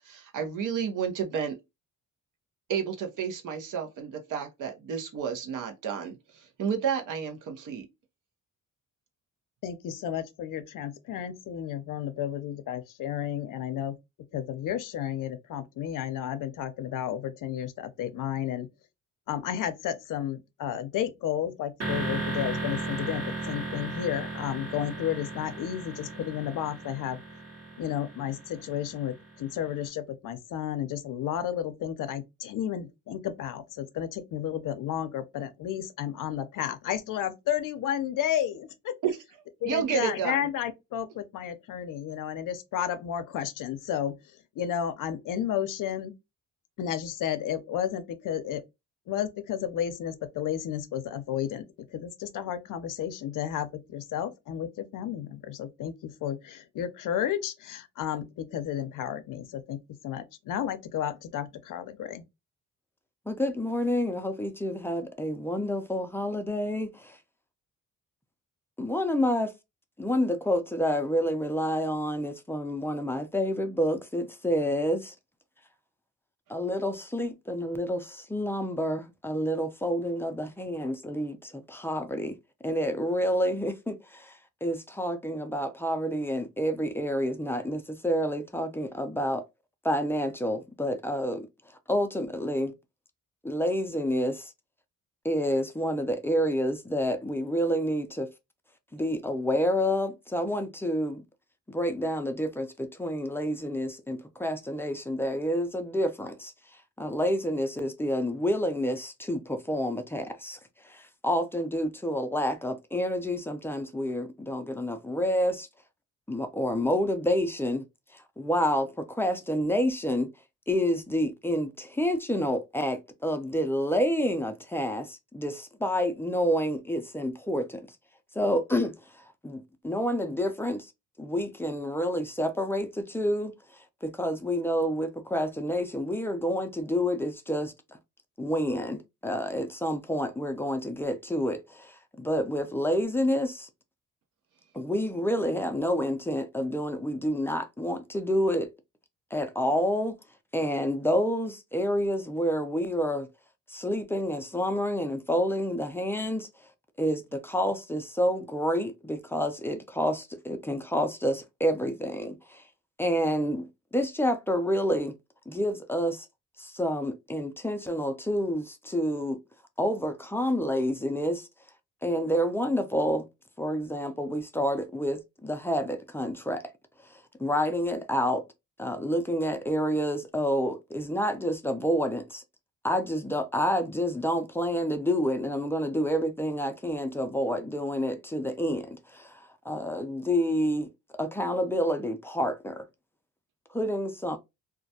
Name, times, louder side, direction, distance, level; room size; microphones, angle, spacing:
voice 1, 0.0-1.5 2.7-6.2 6.6-7.9 39.0-39.1 39.6-40.5, right 7 dB, 70° right, 0.7 m, -31 dB
voice 2, 9.6-14.0 14.3-18.7 19.3-27.2 27.8-38.9 39.6-46.1 46.8-48.6 49.1-59.8 60.0-62.2, left 10 dB, 75° left, 0.5 m, -32 dB
sound 1, 21.8-29.6, right 2 dB, 50° right, 1.0 m, -36 dB
voice 3, 63.3-67.2 68.8-69.5 70.0-75.1 76.5-82.4 82.6-89.4 89.8-91.5 91.9-92.7 93.4-94.5 95.2-98.3 98.9-101.2 101.7-106.5 107.0-110.6 110.8-115.7 116.3-117.8 118.1-120.3 120.7-127.9 128.4-128.9 129.4-130.9 131.2-133.5 134.0-137.7 138.4-143.7 144.7-148.7 149.3-150.1 150.5-153.3 153.7-156.5 157.0-162.6 163.0-163.7 163.9-165.1 165.5-166.3 166.6-169.4 169.8-171.5 172.0-173.3 173.6-176.6 177.4-178.4 178.8-182.4 182.8-190.9 191.2-192.8 193.7-194.4, equal, 5° left, 0.4 m, -28 dB
2.3 x 2.1 x 2.7 m
cardioid pair, 105°, 32 cm